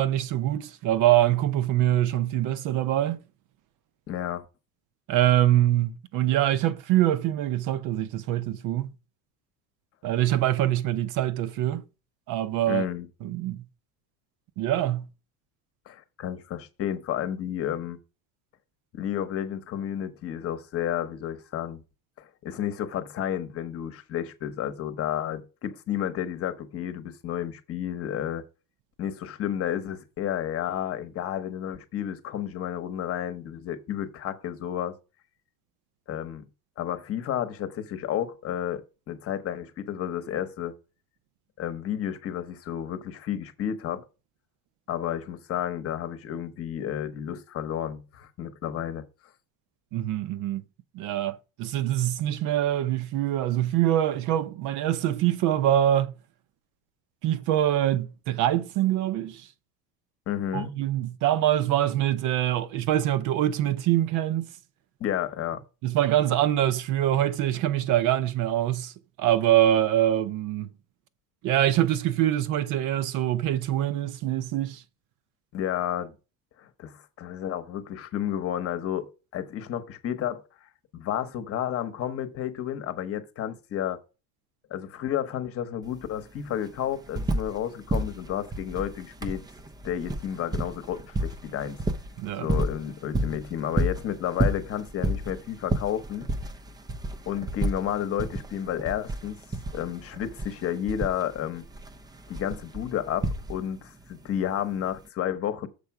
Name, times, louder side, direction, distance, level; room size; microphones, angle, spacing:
voice 1, 0.0-3.2 5.1-8.9 10.0-11.8 12.3-12.9 13.2-13.6 14.6-15.1 49.9-50.6 50.9-56.1 57.2-59.4 60.5-64.5 65.8-68.9 69.2-70.7 71.4-74.8 92.2-92.5, right 12 dB, 60° right, 0.7 m, -24 dB
voice 2, 4.1-4.4 12.7-13.1 15.9-18.0 18.9-21.8 22.2-28.4 29.0-34.9 36.1-36.5 36.8-40.7 41.6-44.0 44.9-49.1 60.3-60.8 65.0-65.6 75.5-76.1 76.6-84.0 84.7-89.4 89.8-91.8 92.4-96.3 97.3-99.4 99.7-101.6 102.3-105.7, left 10 dB, 40° left, 1.0 m, -31 dB
sound 1, 85.8-85.9 86.2-87.6 87.9-103.9 104.9-105.0, right 1 dB, 10° right, 0.4 m, -31 dB
6.8 x 4.6 x 5.8 m
cardioid pair, 145°, 36 cm